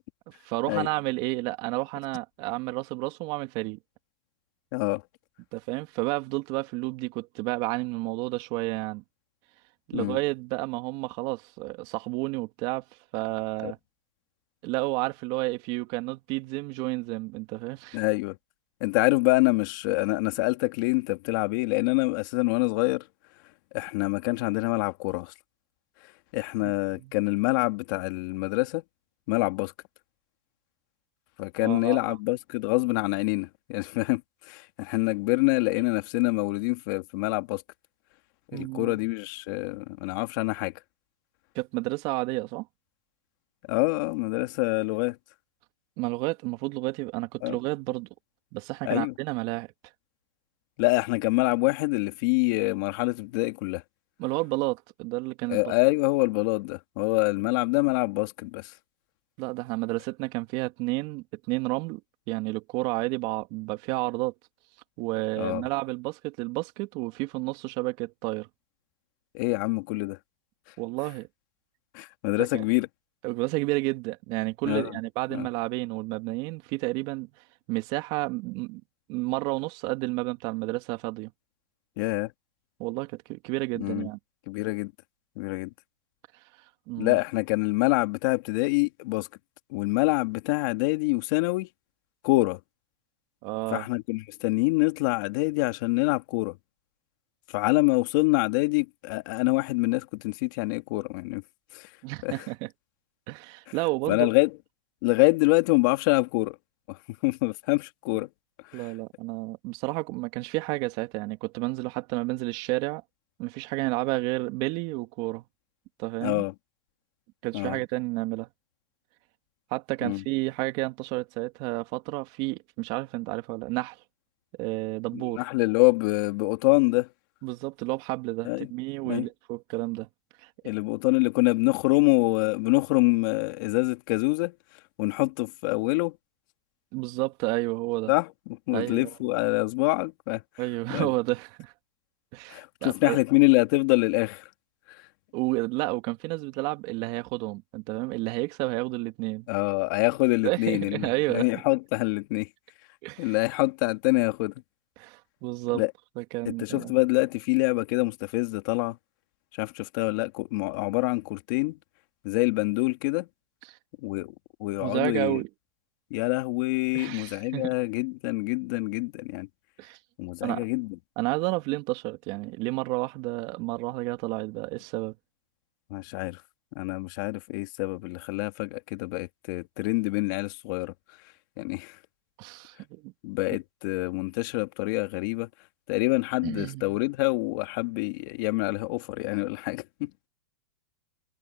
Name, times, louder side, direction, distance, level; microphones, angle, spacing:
voice 1, 0.3-3.8 5.5-9.0 9.9-12.8 13.1-13.8 14.6-18.0 26.6-27.1 31.6-32.0 38.5-38.9 41.5-42.7 46.0-48.1 48.5-49.7 54.2-55.6 59.4-62.0 62.3-64.3 65.0-68.5 70.8-71.3 72.5-72.6 73.2-77.3 77.7-78.8 79.1-81.3 82.8-84.2 86.9-87.2 93.4-93.9 102.0-102.7 103.3-104.3 108.7-113.0 113.4-115.4 116.0-116.4 117.4-118.5 119.7-124.0 124.6-125.4 127.4-130.1 130.4-130.5 136.9-138.1 138.7-139.1 140.6-141.7 142.3-143.2 145.3-149.5 150.4-151.6 153.0-153.4 155.0-155.8 156.2-156.9 163.7-163.8 164.8-165.5 166.9-167.8 169.8-170.0 170.4-170.7 171.2-175.1 182.4-183.1 186.4-187.0, right 23 dB, 45° right, 2.9 m, -31 dB
voice 2, 4.7-5.0 9.9-10.2 13.6-13.7 17.9-18.4 18.8-23.1 23.7-25.3 26.3-28.8 29.3-29.7 31.4-37.6 38.5-40.7 43.7-45.2 47.4-47.6 48.8-49.1 50.8-53.8 55.5-58.7 65.4-65.6 69.3-70.2 71.9-72.9 74.6-75.0 75.3-75.5 82.0-82.3 83.8-84.1 84.5-84.9 85.4-85.7 87.0-89.3 89.7-91.7 92.2-92.6 93.7-96.6 97.5-101.4 101.7-101.9 102.2-102.5 104.1-104.5 105.0-106.6 106.9-108.3 108.7-108.9 116.2-116.5 117.5-117.8 120.0-120.2 125.1-127.1 128.4-128.7 129.1-129.3 130.6-134.5 135.0-136.2 138.1-140.4 140.9-141.1 142.5-144.5 144.9-145.0 149.5-152.5 153.2-154.5 155.7-155.9 156.5-159.0 159.6-161.8 162.2-163.3 164.0-164.3 164.6-165.4 166.1-169.5 170.2-171.0 175.9-176.4 176.7-180.9 181.6-182.0 183.2-185.5 185.9-190.1, left 24 dB, 50° left, 2.5 m, -26 dB
supercardioid pair, 140°, 13 cm